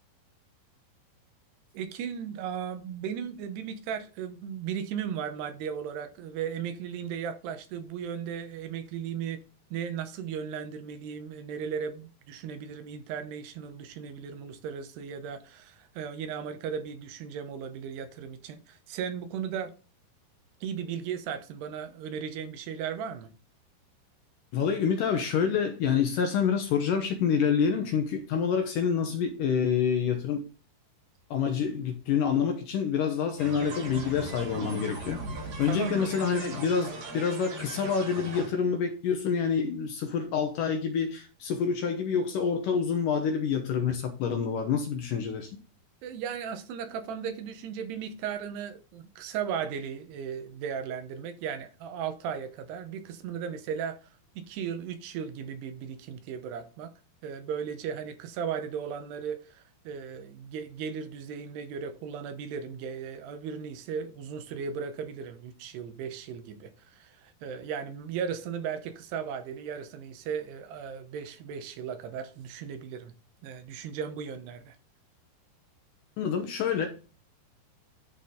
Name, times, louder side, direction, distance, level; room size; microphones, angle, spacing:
voice 1, 1.7-9.4 9.7-19.7 20.6-23.3 35.7-36.1 46.0-54.0 54.4-56.9 57.2-73.1 73.4-74.8, right 7 dB, 85° right, 3.1 m, -36 dB
voice 2, 24.5-30.4 31.3-35.2 35.6-45.5 76.2-76.9, left 6 dB, 70° left, 2.2 m, -27 dB
sound 1, 33.4-38.5, right 2 dB, 60° right, 5.0 m, -39 dB
11.5 x 4.3 x 3.9 m
omnidirectional pair, 4.7 m